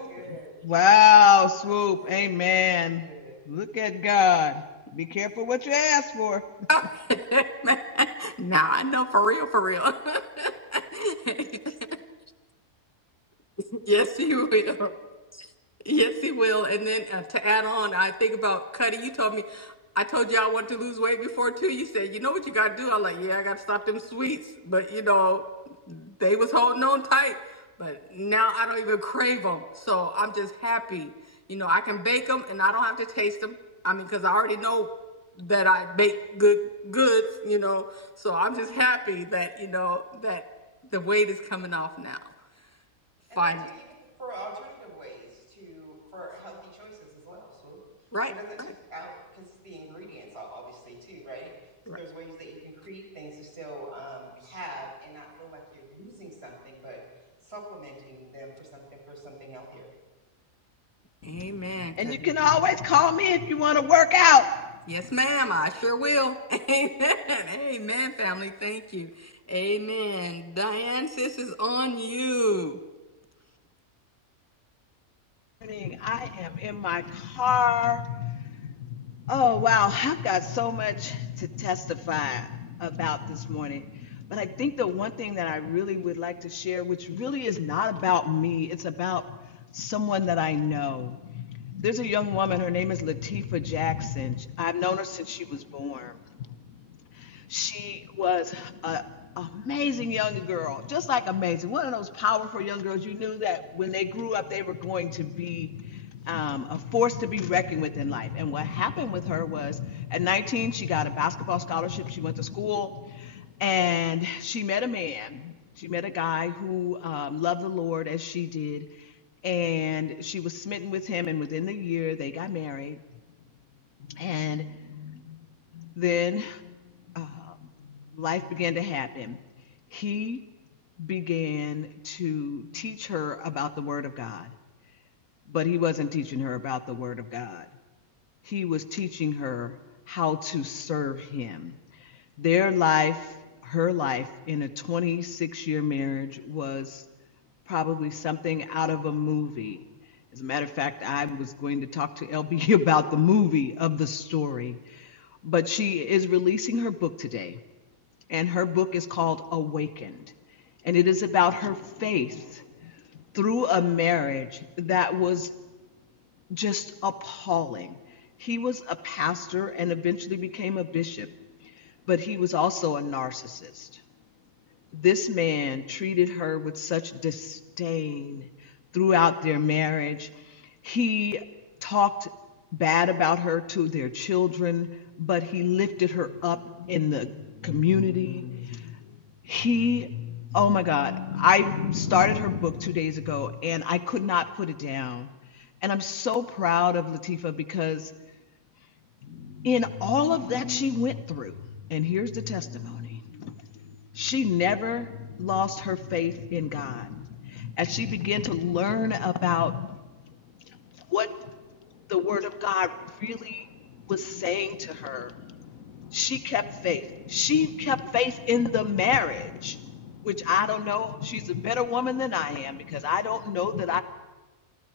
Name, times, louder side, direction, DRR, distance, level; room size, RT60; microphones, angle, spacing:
voice 1, 0.0-0.5 1.6-2.3 2.8-3.4 43.3-59.9, right 1 dB, 45° right, -1 dB, 7.1 m, -43 dB
voice 2, 0.6-3.1 3.5-4.6 4.9-6.4 61.3-64.5 65.0-65.1 75.6-89.3 89.7-96.5 97.2-99.1 99.3-118.9 119.4-123.0 124.0-125.4 125.7-126.7 127.1-129.4 129.9-130.4 131.0-134.5 135.5-137.7 138.5-139.8 140.1-142.1 142.4-143.3 143.6-147.0 147.7-149.8 150.3-155.2 155.4-157.6 158.3-160.2 160.8-163.0 163.3-165.5 166.5-168.0 168.4-171.3 171.6-174.0 174.9-178.5 178.9-180.6 180.8-181.4 181.8-182.3 182.8-184.9 185.2-189.2 189.4-195.3 195.5-198.1 199.2-203.6 204.1-210.0 211.0-211.3 212.1-224.0, left 8 dB, 70° left, 13 dB, 1.5 m, -26 dB
voice 3, 6.7-11.7 13.7-14.9 15.4-15.5 15.8-25.4 25.9-27.4 27.8-31.1 31.5-33.6 33.8-34.9 35.4-40.4 40.9-42.2 43.4-43.7 48.1-48.3 51.9-52.0 61.2-62.1 64.9-72.8, equal, 15° left, 10 dB, 0.8 m, -25 dB
28.0 x 24.5 x 4.6 m, 1.2 s
omnidirectional pair, 1.5 m